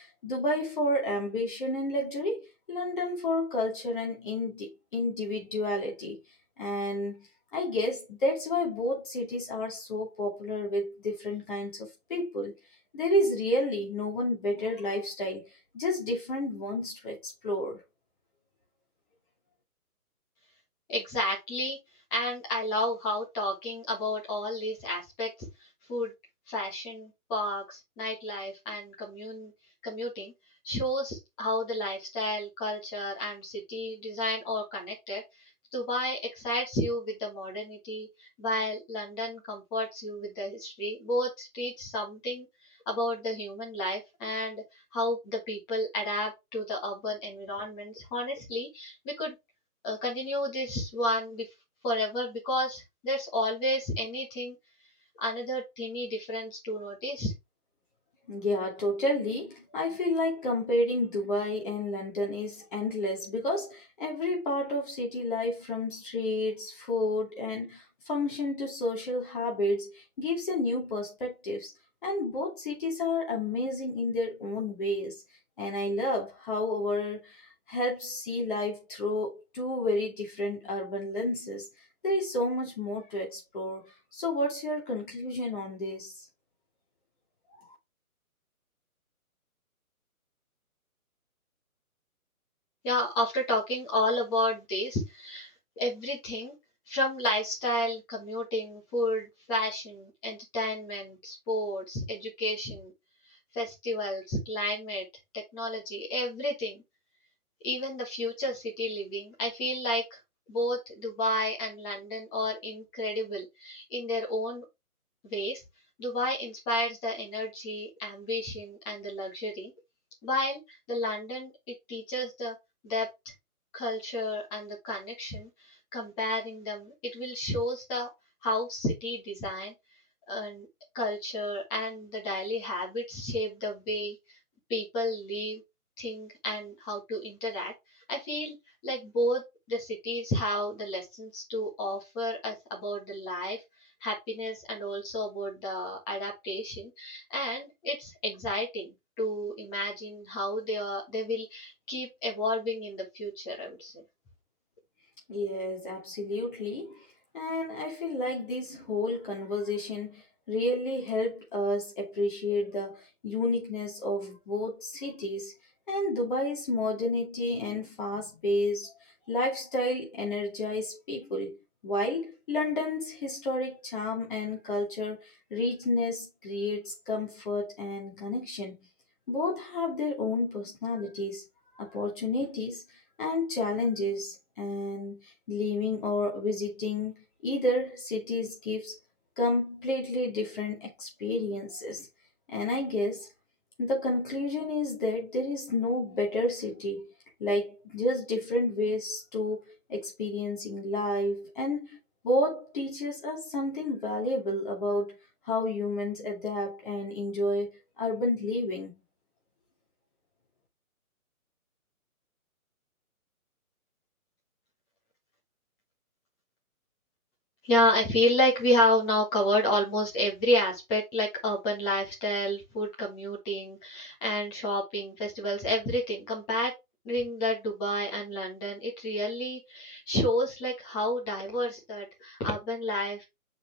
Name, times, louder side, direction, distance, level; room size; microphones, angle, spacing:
voice 1, 0.0-6.2 6.6-7.3 7.5-12.5 12.9-15.4 15.7-17.8 58.3-71.7 72.0-75.2 75.6-81.7 82.0-86.3 155.3-157.1 157.3-165.5 165.9-168.9 169.3-171.6 171.8-178.8 179.3-181.4 181.7-182.8 183.2-187.1 187.4-189.0 189.4-192.1 192.5-193.3 193.8-197.1 197.4-202.0 202.2-205.2 205.4-207.7 208.0-209.0, left 2 dB, 35° left, 2.3 m, -31 dB
voice 2, 20.9-21.8 22.1-25.3 25.9-26.1 26.5-29.5 29.8-30.3 30.6-35.2 35.7-42.4 42.9-44.6 44.9-49.3 49.8-51.4 51.8-54.5 55.2-57.3 92.8-95.5 95.8-96.5 96.9-102.9 103.5-105.0 105.5-106.8 107.6-110.2 110.5-114.6 115.2-115.6 116.0-119.7 120.2-120.6 120.9-121.5 121.9-122.5 122.8-123.1 123.7-128.1 128.4-129.7 130.3-130.7 130.9-134.1 134.7-135.6 136.0-137.7 138.1-138.5 138.8-139.4 139.7-143.6 144.0-154.0 217.6-226.7 227.0-233.2, left 1 dB, 10° left, 1.5 m, -31 dB
6.5 x 4.4 x 3.5 m
hypercardioid pair, 165°, 44 cm